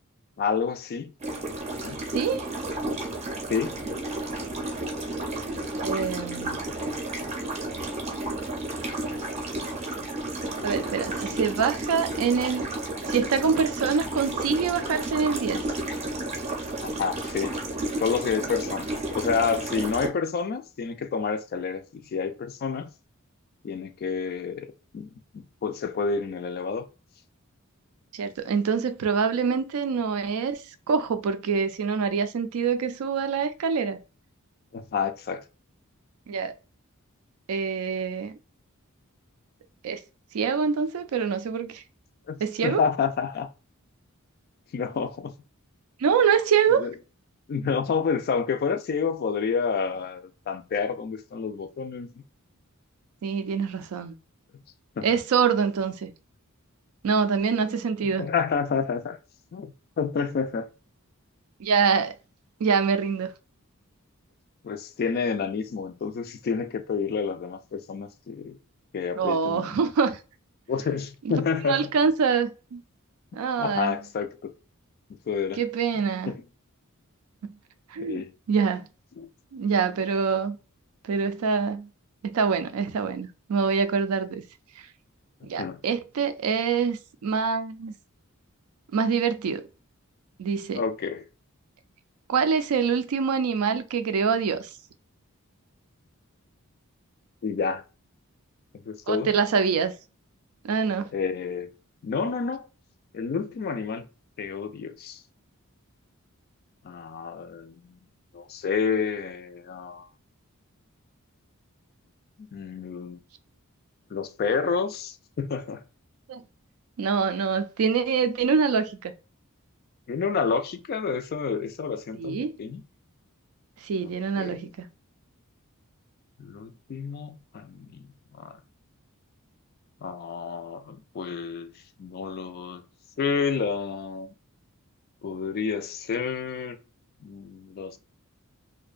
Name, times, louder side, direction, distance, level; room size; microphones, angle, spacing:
voice 1, 0.4-1.1 1.8-2.0 3.5-3.8 6.7-7.0 16.8-17.5 18.0-22.9 23.6-24.7 24.9-25.1 25.6-26.9 34.7-35.4 42.3-43.5 44.7-45.3 46.8-46.9 47.5-52.1 55.0-55.1 58.2-59.2 59.5-59.7 60.0-60.7 64.6-68.6 68.9-69.7 70.7-72.1 73.6-74.5 75.3-75.6 76.3-76.4 78.0-78.3 79.2-79.3 85.6-85.8 90.7-91.2 97.4-97.8 98.9-99.3 101.1-101.7 102.0-102.7 103.1-104.1 104.4-105.2 106.8-108.0 108.3-110.1 112.4-113.2 114.1-115.8 120.1-122.8 124.0-124.6 126.4-128.0 128.3-128.6 130.0-131.7 132.0-132.8 133.2-134.3 135.2-136.8 137.2-138.0, left 5 dB, 45° left, 0.3 m, -29 dB
sound 1, 1.2-20.1, right 2 dB, 30° right, 0.6 m, -32 dB
voice 2, 2.1-2.5 5.8-6.6 10.6-12.7 13.1-15.6 28.1-30.6 30.9-34.0 36.3-36.5 37.5-38.4 39.8-40.0 40.3-41.8 42.4-42.8 46.0-46.9 53.2-54.1 55.0-56.1 57.0-58.3 61.6-62.1 62.6-63.3 69.2-70.2 71.2-71.4 71.7-72.8 73.3-74.0 75.6-76.3 77.4-77.5 77.9-78.8 79.5-80.6 81.1-81.9 82.2-84.4 85.4-87.9 88.9-89.7 90.4-90.8 92.3-94.7 99.1-99.9 100.6-101.1 116.3-116.4 117.0-119.1 122.2-122.6 123.8-124.9, right 6 dB, 75° right, 0.4 m, -25 dB
2.5 x 2.1 x 2.4 m
head